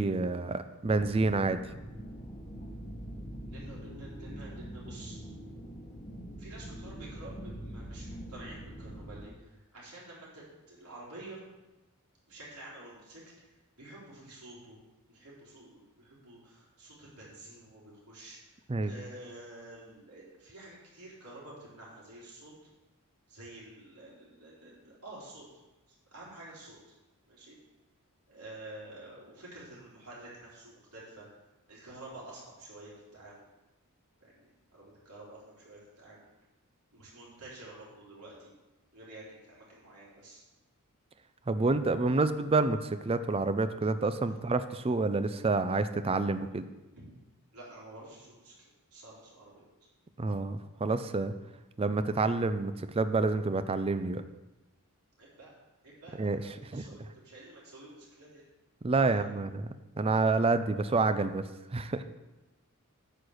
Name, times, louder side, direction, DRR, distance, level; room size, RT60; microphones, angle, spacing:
voice 1, 0.0-1.6 18.7-18.9 41.5-46.7 50.2-51.3 51.8-54.2 56.2-56.4 56.7-56.8 58.8-59.7 60.0-61.4 61.7-62.0, right 3 dB, 25° right, 11 dB, 0.4 m, -28 dB
sound 1, 0.8-9.2, equal, 30° left, 1.1 m, -43 dB
voice 2, 3.5-5.2 6.4-11.4 12.3-13.3 13.8-14.8 15.1-18.6 18.8-22.5 23.3-25.4 26.1-26.9 27.3-27.6 28.3-31.3 31.7-33.5 34.2-36.3 36.9-38.5 38.9-40.4 46.9-47.1 47.5-49.7 55.2-55.5 55.8-58.5 58.9-59.2, right 2 dB, 85° right, -6 dB, 3.5 m, -49 dB
9.5 x 4.5 x 6.4 m, 1.1 s
head